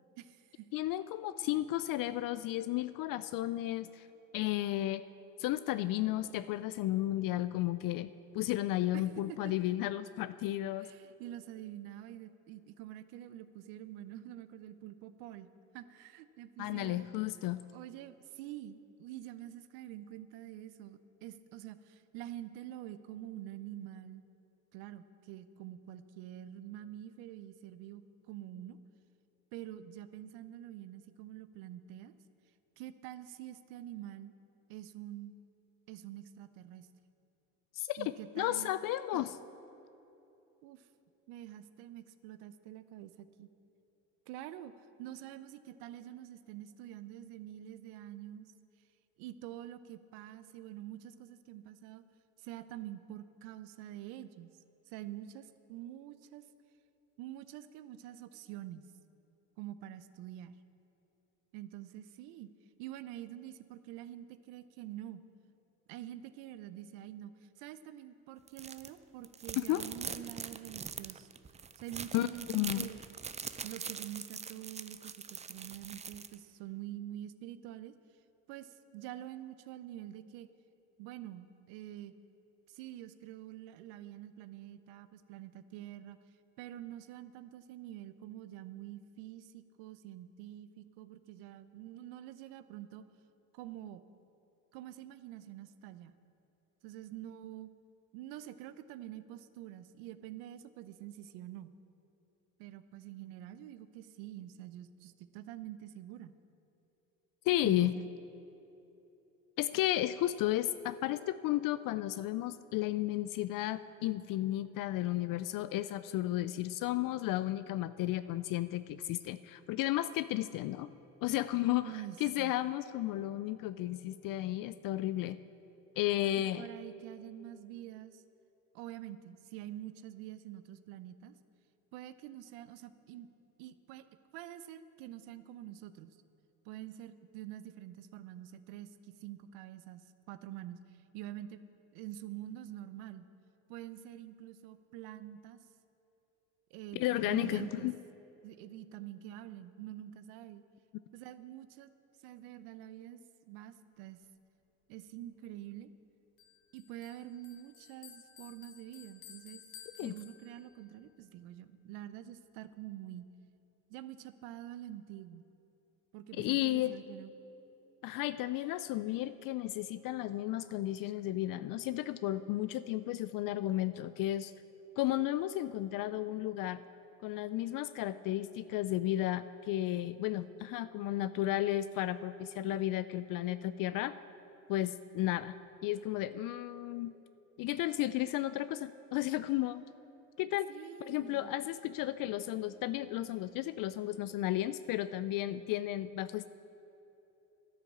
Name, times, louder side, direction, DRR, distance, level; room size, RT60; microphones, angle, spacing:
voice 1, 0.2-0.7 8.9-9.0 9.3-9.5 10.8-15.5 15.7-17.0 17.7-24.2 24.7-28.8 29.5-32.1 32.8-34.3 34.7-35.3 35.9-36.9 38.0-38.7 39.1-39.2 40.6-40.9 41.3-43.5 44.3-44.7 45.0-48.5 49.2-52.0 52.4-54.6 54.9-56.4 57.2-58.9 59.6-60.6 61.5-62.5 62.8-65.2 65.9-71.3 71.8-72.5 72.7-73.1 73.6-77.9 78.5-80.5 81.0-82.1 82.7-86.2 86.6-93.0 93.5-94.0 94.7-96.1 96.8-97.7 98.1-101.7 102.6-106.3 107.6-108.0 121.8-122.5 126.5-128.2 128.7-131.3 131.9-133.3 133.6-134.1 134.3-136.1 136.6-141.6 141.9-143.3 143.7-145.6 146.7-147.9 148.4-150.6 151.1-151.9 152.2-153.2 153.5-154.2 154.9-155.9 156.7-159.6 160.0-163.3 163.9-165.4 166.1-167.3 190.7-191.6, right 13 dB, 75° right, 14 dB, 0.7 m, -46 dB
voice 2, 0.7-4.1 4.3-5.0 5.4-8.1 8.3-10.9 16.6-17.6 37.8-39.3 69.7-69.8 72.1-72.9 107.5-107.9 109.6-120.9 121.2-121.9 122.2-125.4 126.0-126.7 147.0-147.9 160.0-160.1 166.4-167.0 168.0-174.5 175.0-176.8 177.2-184.1 184.7-185.5 185.8-187.1 187.6-189.8 190.4-190.7 191.0-196.5, left 15 dB, 55° left, 14 dB, 0.4 m, -33 dB
sound 1, 68.5-68.9 69.2-76.3, right 6 dB, 20° right, 0.4 m, -43 dB
Bell, 156.4-160.9, left 9 dB, 75° left, 1.3 m, -55 dB
10.5 x 9.6 x 7.2 m, 3.0 s
hypercardioid pair, 75°, 41 cm